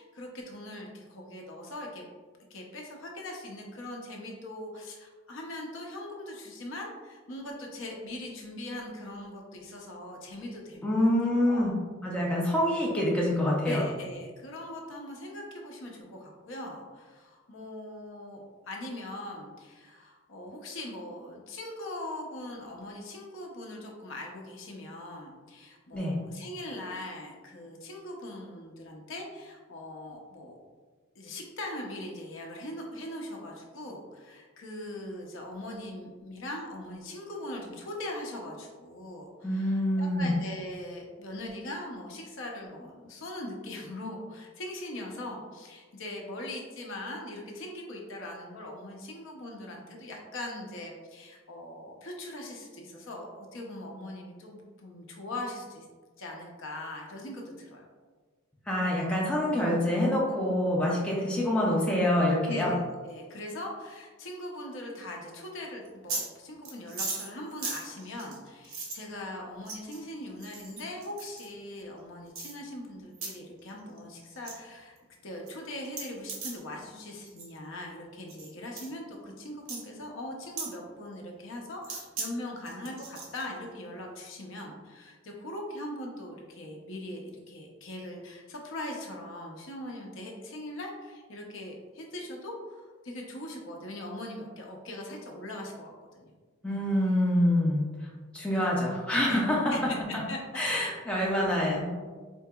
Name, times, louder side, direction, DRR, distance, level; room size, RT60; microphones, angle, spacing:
voice 1, 0.0-2.0 2.5-10.8 11.3-11.7 13.6-30.6 31.2-55.9 56.2-57.9 62.5-74.9 75.2-96.3 99.3-100.0 100.3-100.6, left 1 dB, 60° left, 0 dB, 0.6 m, -41 dB
voice 2, 10.8-13.9 25.9-26.2 39.4-40.3 58.7-62.7 96.6-97.9 98.3-99.8 100.1-100.2 100.5-102.0, left 1 dB, 5° left, -5 dB, 0.4 m, -26 dB
sound 1, 65.9-66.3 66.6-69.0 69.7-70.0 70.4-71.5 72.4-72.5 73.1-73.3 73.7-74.0 74.2-74.5 75.0-75.1 75.5-75.6 75.8-76.6 77.3-77.5 78.3-78.5 78.8-78.9 79.7-79.8 80.6-80.7 81.8-82.3 82.7-83.4, right 4 dB, 70° right, 0.8 m, -37 dB
4.5 x 2.8 x 2.3 m, 1.4 s
head